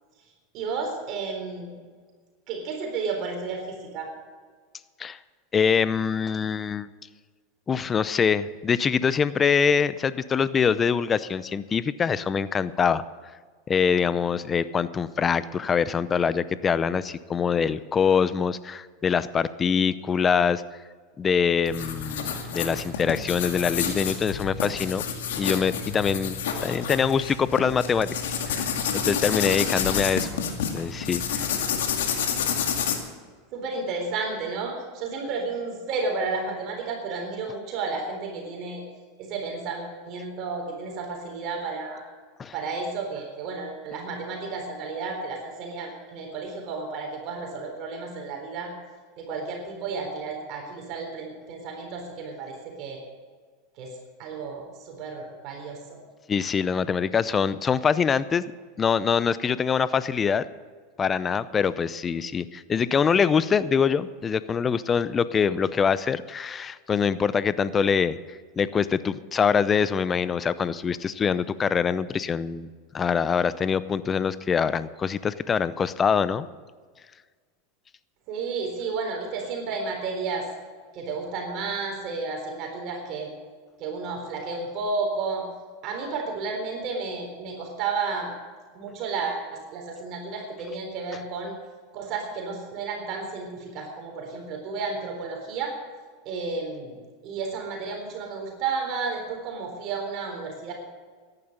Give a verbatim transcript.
¿Y vos, em, qué, qué se te dio por estudiar física? Em, uf, no sé. De chiquito siempre, si has visto los videos de divulgación científica, eso me encantaba. Eh, digamos, eh, Quantum Fracture, Javier Santaolalla, que te hablan así como del cosmos, de las partículas, de, mm, de las interacciones, de las leyes de Newton, eso me fascinó. Y yo me, y también, también tenía un gustico por las matemáticas. Entonces terminé dedicándome a eso. Entonces, sí. Súper interesante, ¿no? Yo siempre fui un cero para las matemáticas, pero admiro mucho a la gente que tiene ese pensamiento, que tiene esa facilidad para, para eso, que, que, bueno, las matemáticas en realidad te las enseñan en el colegio como para que puedas resolver problemas en la vida de cualquier tipo y agila- agilizar el pre- pensamiento, así que me parece que, que es algo súper valioso. Sí, sí, las matemáticas son, son fascinantes. No, no, no es que yo tenga una facilidad para nada, pero pues sí, sí. Desde que a uno le guste, digo yo, desde que a uno le guste lo que, lo que va a hacer, pues no importa qué tanto le, le cueste. Tú sabrás de eso, me imagino. O sea, cuando estuviste estudiando tu carrera en nutrición, habrá- habrás tenido puntos en los que habrán cositas que te habrán costado, ¿no? Sí, sí, bueno, viste, siempre hay materias que te gustan más, eh, asignaturas que, que uno flaquea un poco. A mí particularmente me, me costaba mucho las, las asignaturas que tenían que ver con cosas que no, no eran tan científicas, como por ejemplo tuve antropología eh, y esa materia mucho no me gustaba. Después como fui a una universidad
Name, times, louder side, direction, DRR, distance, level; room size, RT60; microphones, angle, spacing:
voice 1, 0.5-1.7 2.5-4.1 33.5-38.8 39.2-42.0 42.5-48.7 49.2-53.0 53.8-56.0 78.3-80.5 80.9-83.3 83.8-85.4 85.8-88.3 88.7-91.5 91.9-95.7 96.3-97.0 97.2-100.7, right 4 dB, 50° right, 2 dB, 3.8 m, -32 dB
voice 2, 5.5-6.9 7.7-13.0 13.7-20.6 21.2-25.0 25.4-30.3 30.7-31.5 42.4-42.5 56.3-58.5 58.8-60.5 61.0-68.2 68.6-72.7 72.9-76.5, left 6 dB, 25° left, 16 dB, 0.6 m, -24 dB
sound 1, 21.7-33.0, left 7 dB, 80° left, 2.1 m, -29 dB
14.0 x 11.0 x 6.6 m, 1.6 s
hypercardioid pair, 105°, 0 cm